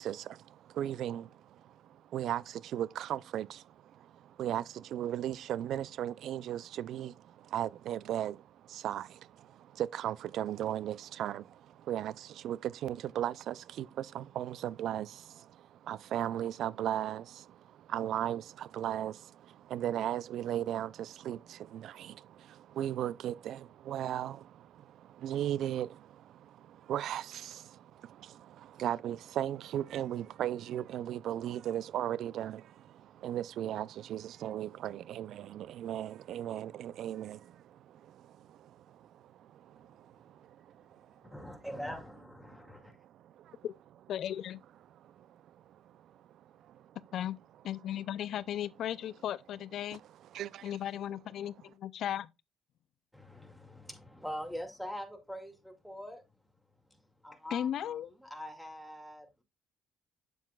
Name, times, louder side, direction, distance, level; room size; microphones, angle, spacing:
voice 1, 0.0-41.3 42.5-43.6 44.9-47.0 49.9-50.0 50.3-50.8, right 11 dB, 70° right, 0.4 m, -37 dB
voice 2, 41.2-43.0 53.1-56.2 56.9-59.4, equal, ahead, 2.1 m, -44 dB
voice 3, 44.1-44.6 47.1-47.4 47.6-50.0 50.6-52.3 57.5-58.1, left 11 dB, 65° left, 0.4 m, -36 dB
7.9 x 7.1 x 2.3 m
cardioid pair, 90°, 0 cm